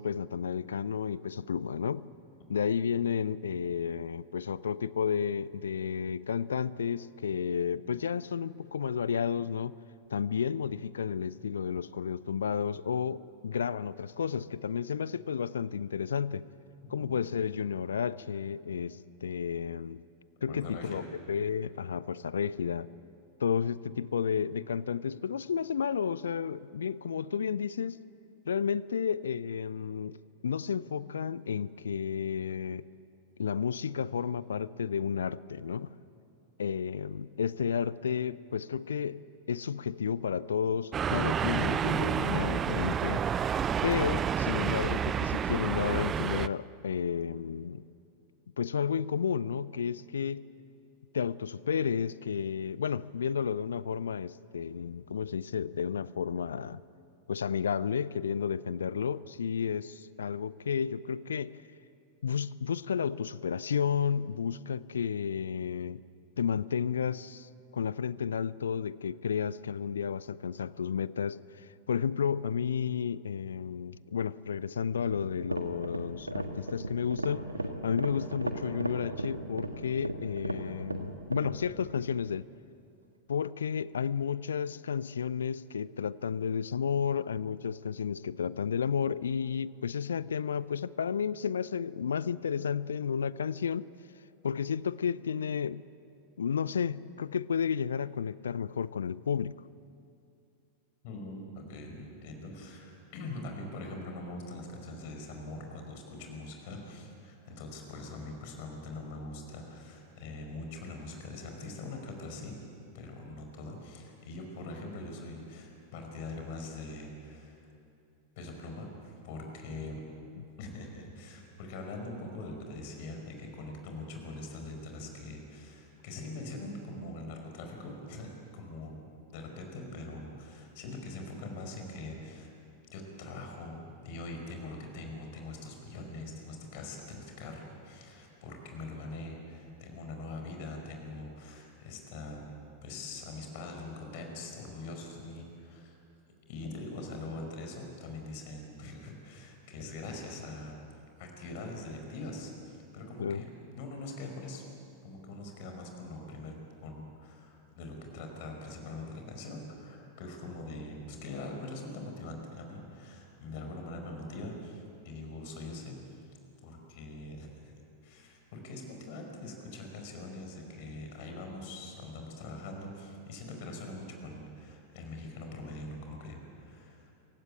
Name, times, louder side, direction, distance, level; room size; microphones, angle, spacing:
voice 1, 0.0-2.1 2.5-9.8 10.1-16.5 16.9-20.0 20.4-22.9 23.4-28.0 28.5-30.2 30.4-32.9 33.4-35.9 36.6-43.2 43.8-47.8 48.6-50.4 51.1-56.8 57.3-61.6 62.2-66.0 66.4-77.5 77.8-82.5 83.3-93.9 94.4-95.8 96.4-99.6 120.4-120.5 153.2-153.4, left 7 dB, 70° left, 0.5 m, -32 dB
voice 2, 20.5-21.0 101.0-112.6 112.9-117.7 118.3-120.0 120.6-129.0 129.3-132.5 132.9-142.5 142.8-146.0 146.5-150.8 151.2-153.5 153.7-154.6 155.0-166.2 166.6-167.7 168.0-177.1, left 2 dB, 50° left, 5.0 m, -43 dB
sound 1, 40.9-46.5, right 8 dB, 25° right, 0.5 m, -29 dB
sound 2, 74.9-81.6, right 2 dB, 85° right, 1.6 m, -35 dB
26.5 x 16.0 x 8.8 m
figure-of-eight pair, 90°, 0 cm